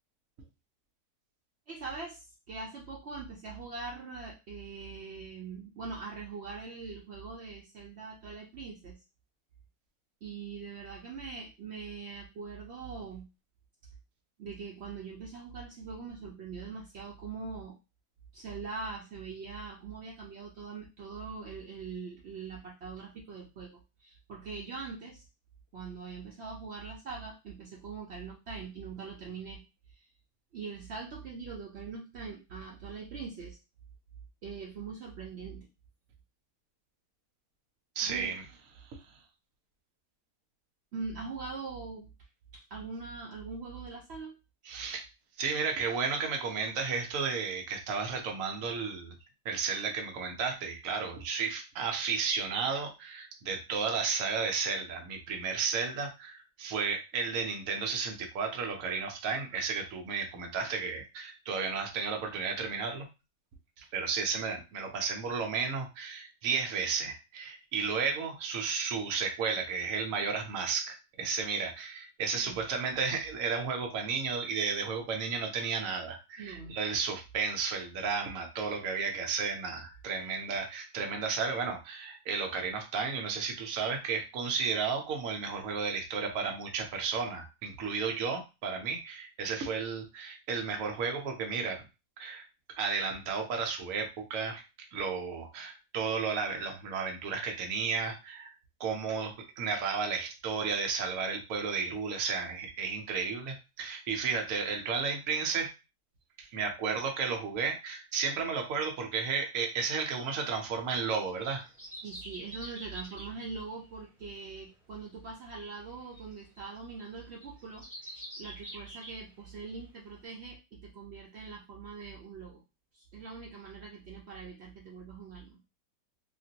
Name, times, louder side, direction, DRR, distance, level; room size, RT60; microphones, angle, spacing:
voice 1, 1.7-9.0 10.2-13.3 14.4-17.8 18.3-25.2 25.7-29.6 29.9-30.0 30.5-33.6 34.4-35.7 38.0-38.3 40.9-42.1 42.5-44.4 72.4-72.6 76.4-76.8 112.0-122.6 122.9-125.7, right 4 dB, 75° right, -2 dB, 0.6 m, -42 dB
voice 2, 38.0-38.4 38.9-39.0 44.6-45.0 45.4-49.1 49.4-63.1 63.8-91.8 92.2-92.4 92.8-94.6 94.9-98.5 98.8-105.7 106.4-111.7, right 5 dB, 60° right, 2 dB, 1.0 m, -33 dB
sound 1, 109.8-119.8 120.2-120.3, right 1 dB, 20° right, 1.5 m, -48 dB
2.9 x 2.5 x 2.7 m, 0.28 s
omnidirectional pair, 1.8 m